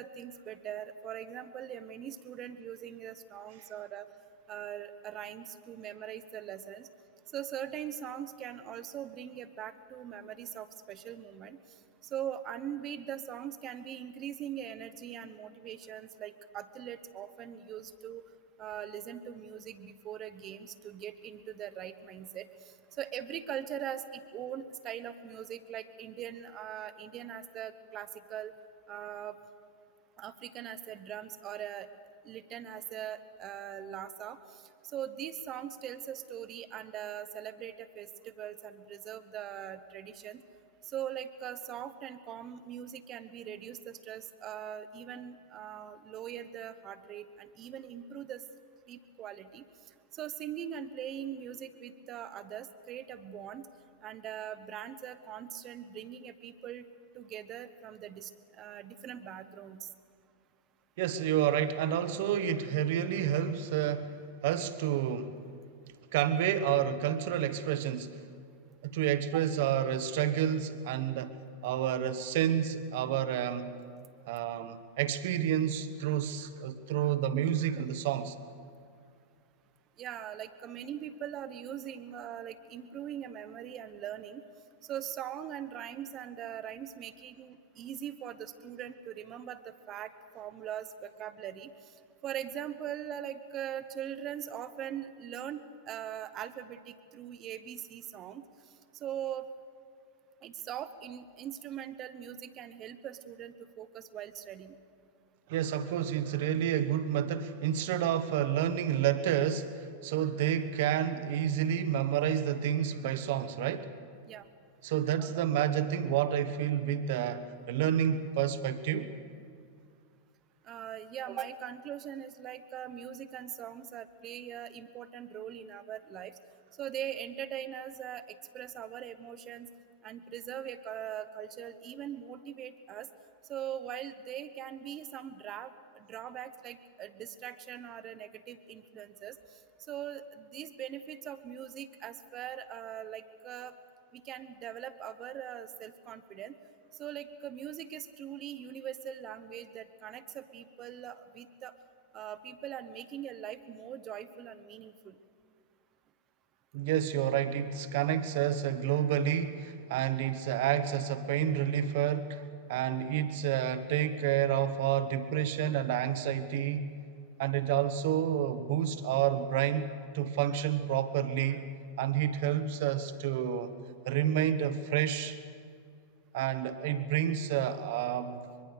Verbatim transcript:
things better. For example, a many student using uh, songs or uh, uh, rhymes to memorize the lessons. So certain songs can also bring a back to memories of special moment. So unbeat the songs can be increasing energy and motivations. Like athletes often used to uh, listen to music before a games to get into the right mindset. So every culture has its own style of music. Like Indian, uh, Indian has the classical. Uh, African as a drums or a Latin as a uh, lasa. So these songs tells a story and uh, celebrate a festivals and preserve the traditions. So like uh, soft and calm music can be reduce the stress, uh, even uh, lower the heart rate and even improve the sleep quality. So singing and playing music with uh, others create a bond and uh, brands are constant bringing a people together from the dis- uh, different backgrounds. Yes, you are right, and also it really helps uh, us to convey our cultural expressions, to express our struggles and our sense, our um, um, experience through s- through the music and the songs. Yeah, like uh, many people are using uh, like improving a memory and learning. So song and rhymes and uh, rhymes making easy for the student to remember the fact formulas vocabulary. For example, uh, like uh, children's often learn uh, alphabetic through ABC songs. So it's soft in instrumental music can help a student to focus while studying. Yes, of course, it's really a good method. Instead of uh, learning letters, so they can easily memorize the things by songs, right? Yeah. So that's the major thing what I feel with uh, a learning perspective. Uh, yeah, my conclusion is like uh, music and songs are play a important role in our lives. So they entertain us, uh, express our emotions, and preserve a cu- culture, even motivate us. So while there can be some dra- drawbacks like uh, distraction or uh, negative influences, so these benefits of music as far uh, like uh, we can develop our uh, self confidence. So like uh, music is truly universal language that connects a people uh, with uh, uh, people and making a life more joyful and meaningful. Yes, you're right. It connects us uh, globally and it acts as a pain reliever and it's uh, take care of our depression and anxiety and it also boosts our brain to function properly and it helps us to remain uh, fresh and it brings uh, um,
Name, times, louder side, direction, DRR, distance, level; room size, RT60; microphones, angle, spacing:
voice 1, 0.0-4.1 4.5-6.9 7.3-11.6 12.0-18.2 18.6-28.5 28.9-29.4 30.2-31.9 32.2-40.4 40.8-48.4 48.9-49.6 50.1-53.7 54.0-56.8 57.1-59.9 80.0-84.4 84.8-91.9 92.2-98.4 98.9-99.5 100.4-104.8 114.2-114.5 115.2-115.4 120.6-126.4 126.8-129.7 130.0-133.1 133.5-139.6 139.9-143.8 144.1-146.5 147.0-151.7 152.1-155.2, right 10 dB, 35° right, 11 dB, 1.2 m, -41 dB
voice 2, 61.0-64.1 64.4-65.4 66.1-68.1 68.8-71.4 71.6-73.7 74.3-78.3 105.5-113.9 114.8-119.1 156.7-162.4 162.7-166.9 167.4-171.7 172.0-173.7 174.0-175.4 176.3-178.5, right 10 dB, 50° right, 12 dB, 1.4 m, -29 dB
24.0 x 23.0 x 6.7 m, 2.3 s
figure-of-eight pair, 90°, 0 cm